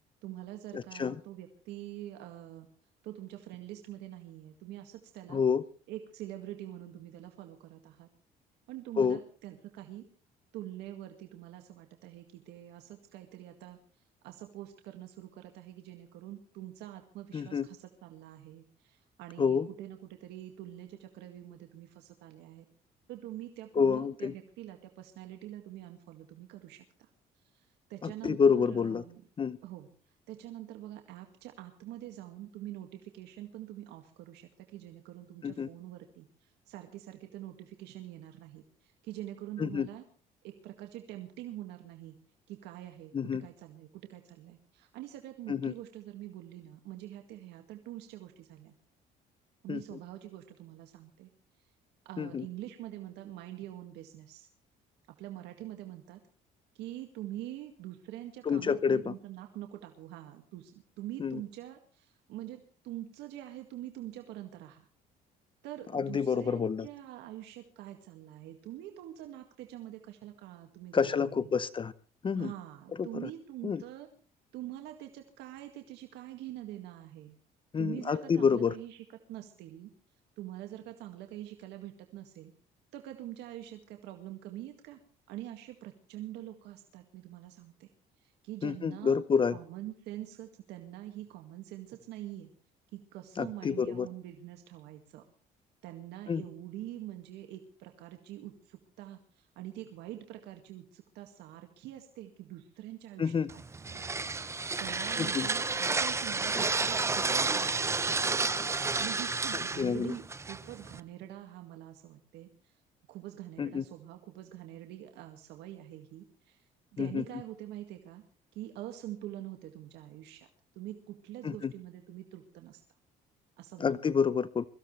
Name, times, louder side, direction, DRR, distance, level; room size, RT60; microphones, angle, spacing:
voice 1, 0.2-2.7 3.0-5.4 5.9-8.1 8.7-10.1 10.5-22.7 23.1-27.1 27.4-29.2 29.6-29.9 30.3-40.0 40.4-42.2 42.5-48.7 49.6-51.3 51.6-51.7 52.1-54.5 55.2-56.2 56.7-64.9 65.6-71.5 72.4-74.1 74.5-77.4 77.8-79.9 80.4-82.5 82.9-85.0 85.3-87.9 88.2-89.2 89.5-92.5 92.9-95.2 95.8-104.5 104.8-112.8 113.1-118.2 118.5-120.5 120.8-122.8 123.6-124.0, right 13 dB, 85° right, 5 dB, 2.0 m, -45 dB
voice 2, 0.7-1.2 5.3-5.6 9.0-9.2 17.3-17.7 19.4-19.7 23.8-24.3 28.0-29.0 29.4-29.6 35.4-35.7 39.6-39.9 43.1-43.4 45.5-45.7 49.7-49.8 52.2-52.4 58.5-59.1 61.2-61.4 65.9-66.9 70.9-71.9 72.2-72.5 73.0-73.3 73.6-73.8 77.7-78.7 88.6-89.6 93.4-94.1 96.3-96.4 103.2-103.5 105.2-105.5 109.8-110.1 113.6-113.8 117.0-117.2 121.4-121.7 123.8-124.6, left 6 dB, 30° left, 16 dB, 0.7 m, -28 dB
sound 1, 103.5-111.0, right 3 dB, 15° right, 0.7 m, -31 dB
23.0 x 15.5 x 3.3 m, 0.39 s
cardioid pair, 110°, 17 cm